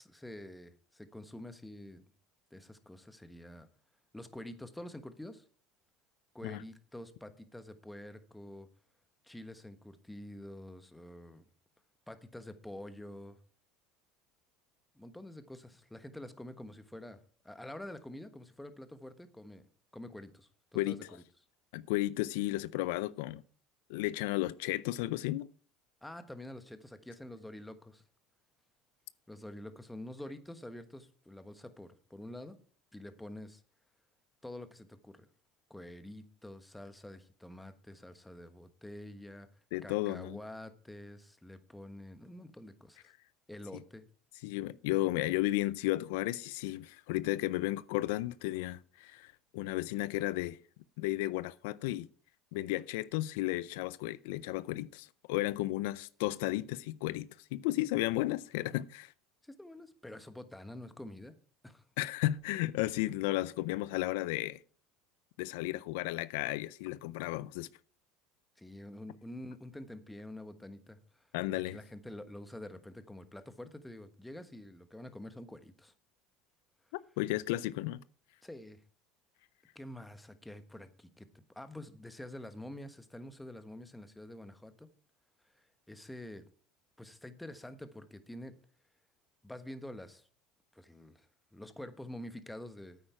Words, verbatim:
se, se consume así de esas cosas sería los cueritos, todos los encurtidos, Ajá. cueritos, patitas de puerco, chiles encurtidos, eh, patitas de pollo, montones de cosas. La gente las come como si fuera, a, a la hora de la comida, como si fuera el plato fuerte, come, come cueritos, tostadas de Cueritos. cueritos. A cueritos sí los he probado con... Le echan a los chetos, algo así, ¿no? Ah, también a los chetos, aquí hacen los dorilocos. Los dorilocos son unos doritos abiertos, la bolsa por, por un lado, y le pones todo lo que se te ocurre. Cueritos, salsa de jitomate, salsa de botella, De todo, ¿no? cacahuates, le ponen un montón de cosas. Sí, Elote. sí, yo, yo, mira, yo viví en Ciudad Juárez y sí, ahorita que me vengo acordando, tenía una vecina que era de, de ahí de Guanajuato y vendía chetos y le echabas cue- le echaba cueritos. O eran como unas tostaditas y cueritos. Y pues sí, sabían buenas. Era, Sí, están buenas, pero eso botana, no es comida. así nos las comíamos a la hora de, de salir a jugar a la calle, así las comprábamos después. Sí, un, un, un tentempié, una botanita. Aquí la Ándale. gente lo, lo usa de repente como el plato fuerte, te digo. Llegas y lo que van a comer son cueritos. Pues ya es clásico, ¿no? Sí. ¿Qué más aquí hay por aquí? que te... Ah, pues decías de las momias. Está el Museo de las Momias en la ciudad de Guanajuato. Ese, pues está interesante porque tiene, vas viendo las, pues, l- los cuerpos momificados de,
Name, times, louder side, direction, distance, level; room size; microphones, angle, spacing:
voice 1, 0.0-2.0 2.5-3.7 4.1-5.4 6.3-8.7 9.2-11.5 12.1-13.4 14.9-19.6 19.9-20.5 20.9-21.2 26.0-28.0 29.3-32.6 32.9-33.6 34.4-35.3 35.7-39.5 39.8-43.1 43.5-44.0 59.4-61.3 61.6-61.8 68.6-75.9 78.4-78.8 79.7-84.9 85.4-86.4 87.0-88.5 89.4-90.3 90.7-91.3 91.5-93.0, left 1 dB, 5° left, 1.2 m, -47 dB
voice 2, 21.7-23.4 23.9-25.5 39.7-40.4 44.4-50.6 51.0-52.1 52.5-59.1 62.0-64.6 65.4-67.7 71.3-71.8 77.2-78.0, left 17 dB, 80° left, 0.5 m, -33 dB
9.2 x 8.7 x 5.8 m
supercardioid pair, 120°, 0 cm